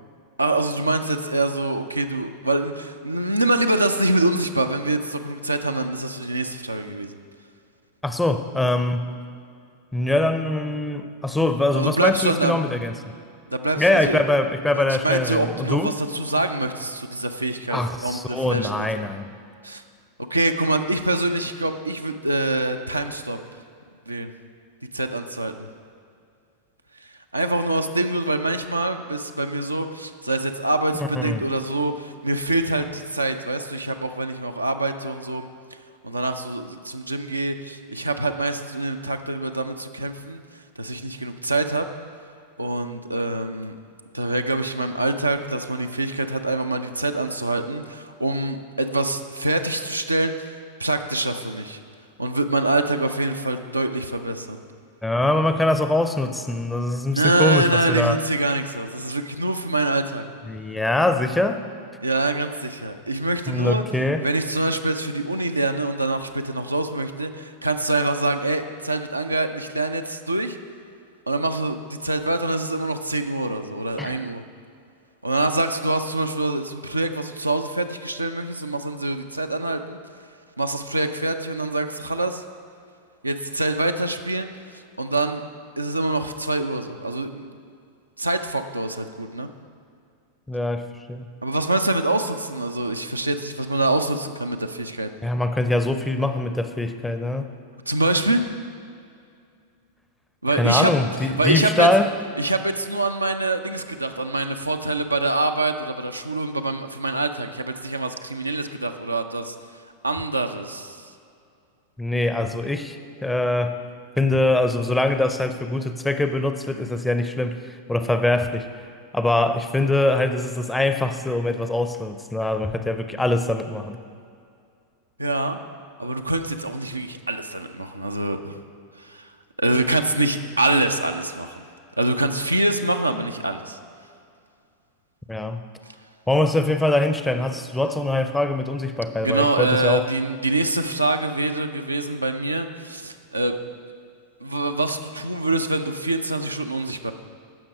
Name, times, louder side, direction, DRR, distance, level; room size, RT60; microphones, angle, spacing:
voice 1, 0.4-7.2 11.7-12.6 13.5-14.2 14.7-18.9 19.6-19.8 20.2-23.4 24.1-24.3 24.9-25.7 27.0-35.5 36.0-40.4 40.8-41.9 42.6-43.7 44.1-51.8 52.2-54.6 57.1-60.2 62.0-63.8 64.2-70.6 71.3-74.4 75.2-80.0 80.6-82.4 83.2-84.5 85.0-85.4 85.8-87.5 88.2-89.5 91.4-95.1 97.9-98.4 100.4-100.9 101.4-101.9 102.4-109.5 110.0-111.0 125.2-125.6 126.0-128.6 129.0-129.3 129.6-131.6 132.0-133.8 139.2-143.6 144.4-147.1, right 2 dB, 85° right, 6 dB, 0.5 m, -25 dB
voice 2, 8.0-9.1 9.9-13.0 13.8-16.0 17.7-19.4 31.2-31.5 55.0-58.2 60.5-61.6 63.5-64.2 74.0-74.3 90.5-91.3 95.2-97.5 100.6-102.2 112.0-113.0 113.2-113.8 114.2-117.6 117.9-118.7 119.1-124.0 135.3-135.6 136.3-140.1, left 2 dB, 5° left, 8 dB, 0.6 m, -23 dB
15.0 x 5.9 x 4.8 m, 2.4 s
figure-of-eight pair, 90°, 0 cm